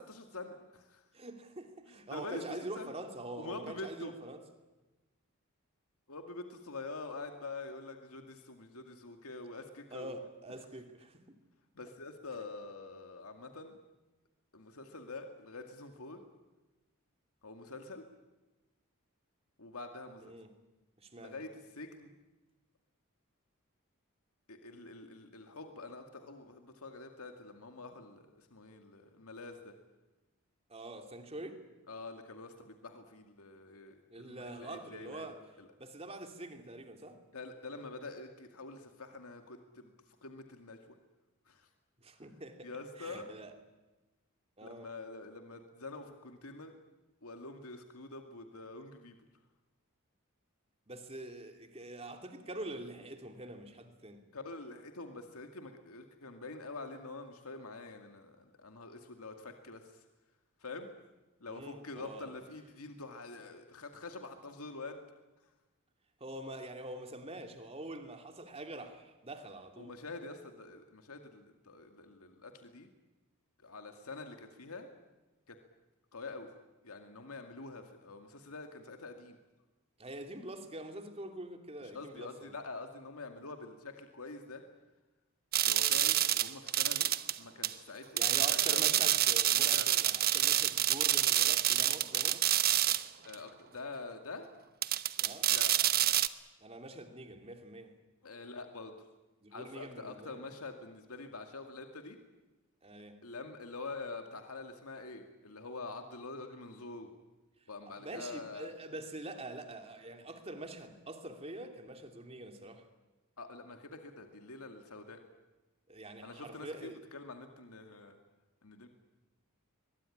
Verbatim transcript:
ستاشر سنه. هو ما كانش عايز يروح فرنسا، هو ما كانش عايز يروح فرنسا. مربي بنته الصغيره وقاعد بقى يقول لك جوديس ومش جوديس وكده واسكت. اه اسكت. بس يا اسطى عامه المسلسل ده لغايه سيزون فور هو مسلسل وبعدها مسلسل. مش معنى لغايه السجن ال ال الحب. انا اكتر حب بحب اتفرج عليه بتاعت لما هم راحوا اسمه ايه الملاذ ده. اه سانكتوري. اه اللي كانوا اصلا بيذبحوا فيه القطر اللي هو بس ده بعد السجن تقريبا صح؟ ده, ده لما بدأ يتحول لسفاح. انا كنت في قمه النشوه يا اسطى لما لما اتزنقوا في الكونتينر وقال لهم they screwed up with the wrong people. بس اعتقد كارول اللي لحقتهم هنا مش حد تاني. كارول اللي لحقتهم بس ريكي مك... كان باين قوي عليه ان هو مش فارق معايا يعني. انا نهار اسود لو اتفك بس فاهم. لو افك الرابطه اللي في ايدي دي انتوا خد خشب حطها في زور الواد. هو ما يعني هو ما سماش. هو اول ما حصل حاجه راح دخل على طول. ومشاهد يا اسطى مشاهد القتل دي على السنه اللي كانت فيها كانت قويه قوي يعني. ان هم يعملوها في المسلسل ده كان ساعتها قديم. هي دي بلس كده مسلسل كله كده. مش قصدي قصدي لا قصدي ان هم يعملوها بالشكل الكويس ده. هم في السنه دي ما كانش ساعتها يعني اكتر مشهد مرعب اكتر مشهد دور بالنسبه لك ده ده لا انا مشهد نيجان مية في المية. آه لا برضه اكتر اكتر مشهد بالنسبه لي بعشقه في الحته دي ايوه لم اللي هو بتاع الحلقه اللي اسمها ايه اللي هو عض الراجل من زوره ماشي. بس لا لا يعني اكتر مشهد اثر فيا كان مشهد زور نيجان الصراحه. اه لا ما كده كده دي الليله السوداء يعني. انا شفت ناس كتير بتتكلم عن النت ان ان دي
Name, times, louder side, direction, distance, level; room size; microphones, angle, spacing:
voice 1, 0.0-1.0 2.1-2.4 2.7-2.9 3.4-4.1 6.1-10.2 11.7-13.8 14.5-16.2 17.4-18.0 19.6-20.3 21.2-22.1 24.5-29.7 31.9-35.3 35.6-35.7 37.3-39.9 40.2-40.9 41.5-41.7 42.6-43.3 44.6-46.7 47.2-49.2 54.3-60.0 60.6-60.9 61.4-65.0 69.8-72.9 73.6-74.9 75.5-75.6 76.1-76.5 76.8-79.4 81.8-84.6 85.6-87.1 87.4-89.0 89.7-90.0 93.2-94.5 95.5-96.0 98.2-99.1 99.5-102.2 103.2-107.1 107.7-108.7 113.4-115.2 116.2-118.2 118.6-118.9, left 3 dB, 80° left, 2.2 m, -46 dB
voice 2, 1.1-4.4 9.9-11.2 20.2-20.5 21.0-21.4 30.7-31.7 34.1-35.4 35.8-37.2 42.0-42.7 43.0-43.5 44.6-44.9 50.9-54.2 61.5-62.4 66.2-69.9 80.0-82.5 88.2-92.5 95.2-95.5 96.6-97.9 99.4-100.4 102.8-103.2 108.0-112.8 115.9-117.0, right 1 dB, 25° right, 2.8 m, -45 dB
sound 1, 85.5-87.4 87.6-87.7 88.2-93.1 93.3-93.4 94.8-96.3, right 12 dB, 45° right, 0.9 m, -28 dB
22.5 x 22.5 x 10.0 m
head